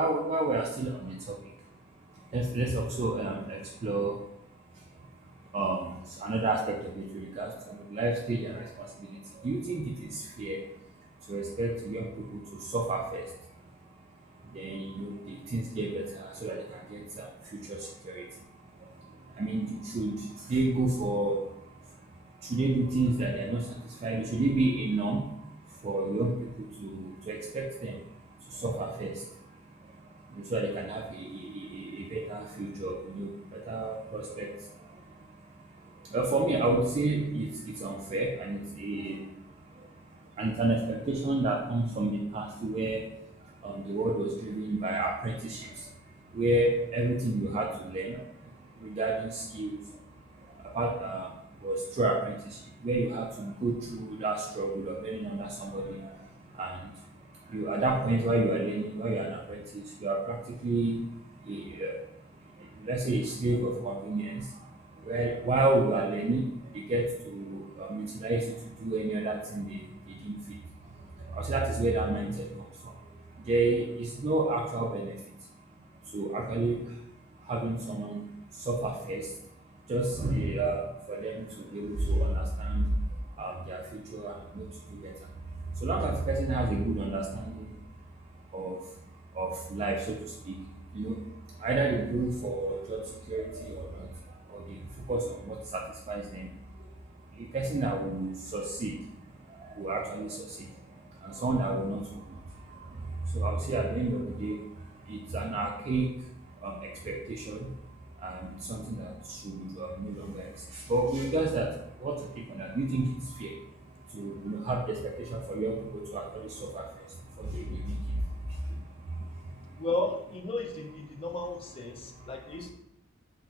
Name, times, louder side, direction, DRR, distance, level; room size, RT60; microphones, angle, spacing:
voice 1, 0.0-1.4 2.3-4.2 5.5-8.7 9.4-10.6 11.3-12.2 12.7-13.3 14.5-17.3 17.7-18.2 19.4-21.4 22.4-25.2 25.8-26.5 26.8-28.0 28.6-29.2 30.5-34.5 36.1-37.5 37.8-39.2 40.4-43.2 43.6-45.7 46.3-48.2 48.8-49.8 50.7-51.3 51.6-52.3 52.8-56.1 56.6-56.8 57.5-61.0 61.5-62.0 62.8-64.4 65.1-66.4 66.7-68.5 68.8-69.8 70.1-70.4 71.3-72.5 73.5-75.1 76.1-76.8 77.5-78.2 78.7-79.3 79.9-81.5 81.7-82.9 83.4-84.6 85.0-85.1 85.8-87.7 88.5-88.8 89.4-90.2 90.5-90.6 90.9-91.2 91.6-94.1 94.5-94.6 95.1-96.5 97.5-98.9 99.8-100.7 101.2-102.0 103.3-104.6 105.1-106.1 106.6-107.7 108.2-110.5 110.7-111.7 112.0-113.1 113.4-113.5 114.1-116.8 117.4-118.0, right 2 dB, 35° right, 1 dB, 0.3 m, -31 dB
voice 2, 119.8-122.7, left 2 dB, 30° left, 1 dB, 0.5 m, -34 dB
3.8 x 2.9 x 2.8 m, 0.79 s
head